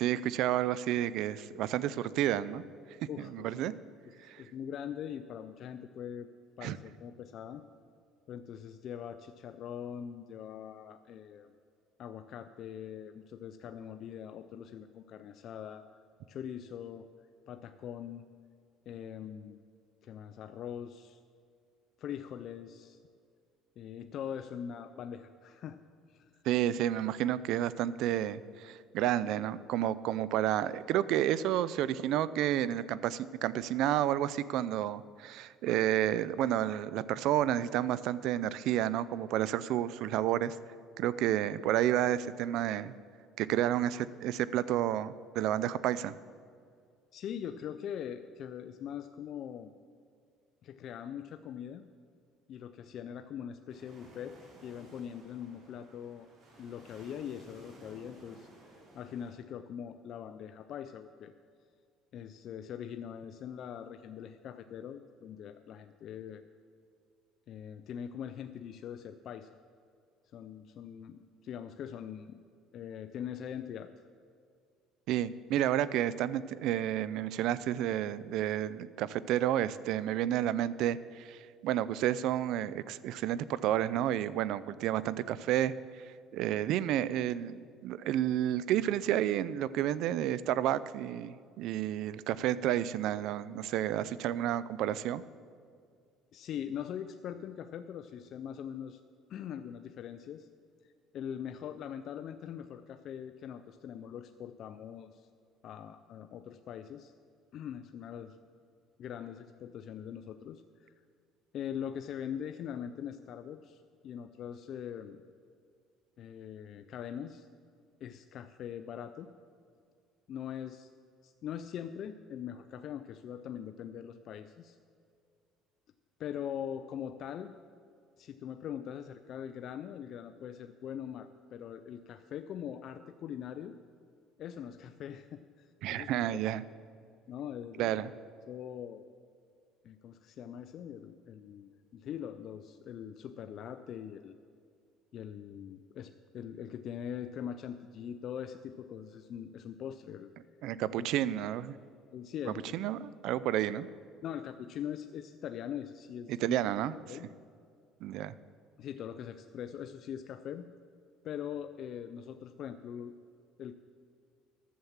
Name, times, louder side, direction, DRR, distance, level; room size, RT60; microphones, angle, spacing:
voice 1, 0.0-2.6 3.2-3.7 4.3-4.4 6.6-6.8 26.5-40.6 41.0-42.9 43.4-46.1 75.1-85.7 86.3-95.2 135.8-136.6 137.8-138.1 150.6-151.8 152.7-153.9 156.3-156.9 158.0-158.3, right 12 dB, 70° right, 18 dB, 0.4 m, -31 dB
voice 2, 3.1-3.6 4.0-6.3 6.6-7.6 8.3-11.5 12.0-15.9 16.3-17.1 17.5-18.2 18.9-19.6 20.0-21.2 22.0-23.0 23.8-25.8 26.1-26.4 47.1-49.7 50.6-51.8 52.5-56.3 56.6-58.5 58.9-61.3 62.1-66.4 67.5-69.5 70.3-72.4 72.7-73.9 96.3-99.0 99.3-100.5 101.1-105.3 105.6-107.1 107.5-108.4 109.0-110.9 111.5-115.2 116.2-117.5 118.0-119.3 120.3-120.9 121.2-124.8 126.2-127.5 128.2-133.7 134.4-136.1 137.3-138.0 138.5-139.1 139.8-144.3 145.1-150.3 151.0-151.1 152.1-152.8 154.2-156.6 157.1-157.3 158.8-160.7 161.2-163.1 163.6-163.7, left 9 dB, 55° left, 9 dB, 0.4 m, -42 dB
sound 1, 53.7-59.3, right 1 dB, 55° right, 2.9 m, -56 dB
11.0 x 7.2 x 7.2 m, 2.2 s
cardioid pair, 100°, 0 cm